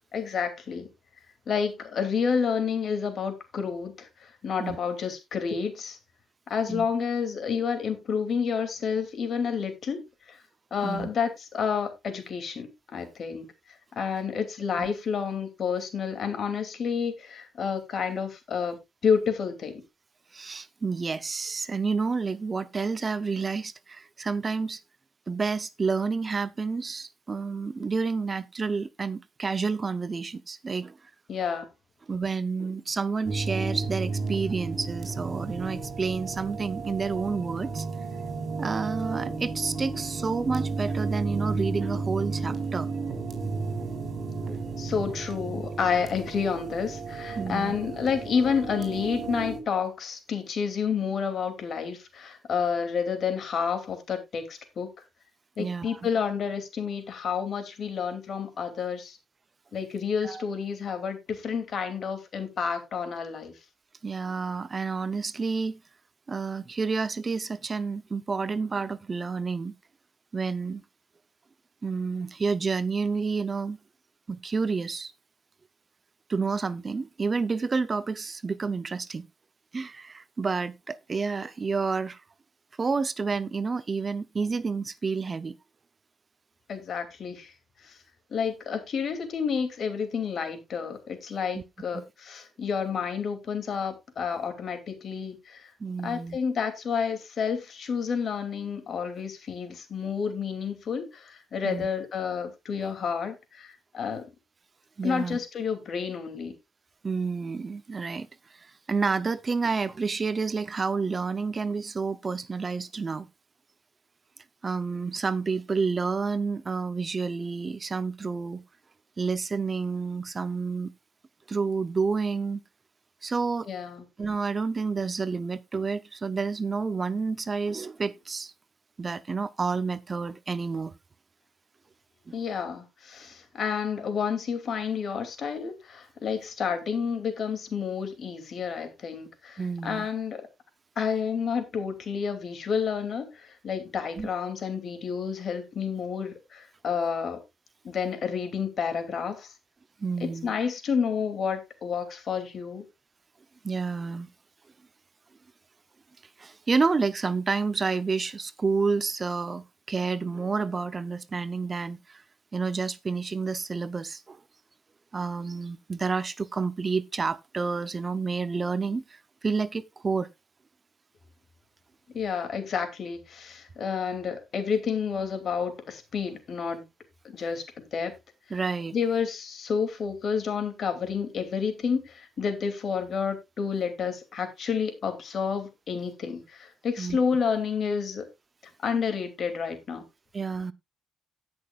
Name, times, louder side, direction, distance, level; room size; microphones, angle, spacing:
voice 1, 0.1-0.9 1.5-6.0 6.5-10.0 10.3-10.4 10.7-13.5 13.9-19.7 31.3-31.7 44.8-54.9 55.6-59.2 59.7-63.5 86.7-87.5 87.8-88.0 88.3-95.7 96.0-104.2 105.0-106.5 123.6-124.0 132.3-140.5 141.0-147.4 147.8-149.5 150.2-152.9 172.1-176.8 177.2-177.6 177.9-178.1 178.9-188.3 188.8-190.0, left 6 dB, 55° left, 2.7 m, -30 dB
voice 2, 20.3-24.8 25.3-31.0 32.1-37.9 38.6-42.9 47.4-47.8 55.6-56.0 60.2-60.4 64.0-65.8 66.3-69.7 70.3-70.8 71.8-73.8 74.3-75.1 76.3-79.3 79.7-82.2 82.8-85.5 91.5-91.6 91.9-92.0 95.8-96.4 101.6-101.9 105.0-105.4 107.0-113.3 114.6-118.6 119.2-120.9 121.5-122.6 123.2-123.7 124.2-128.5 129.0-130.9 132.3-132.4 139.6-140.1 144.2-144.3 150.0-150.5 153.6-154.3 156.4-162.2 162.5-164.4 165.1-170.3 178.5-179.0 187.0-187.2 190.3-190.7, right 4 dB, 35° right, 0.6 m, -29 dB
sound 1, 33.3-49.6, right 4 dB, 55° right, 3.8 m, -33 dB
18.0 x 6.2 x 2.4 m
cardioid pair, 90°, 0 cm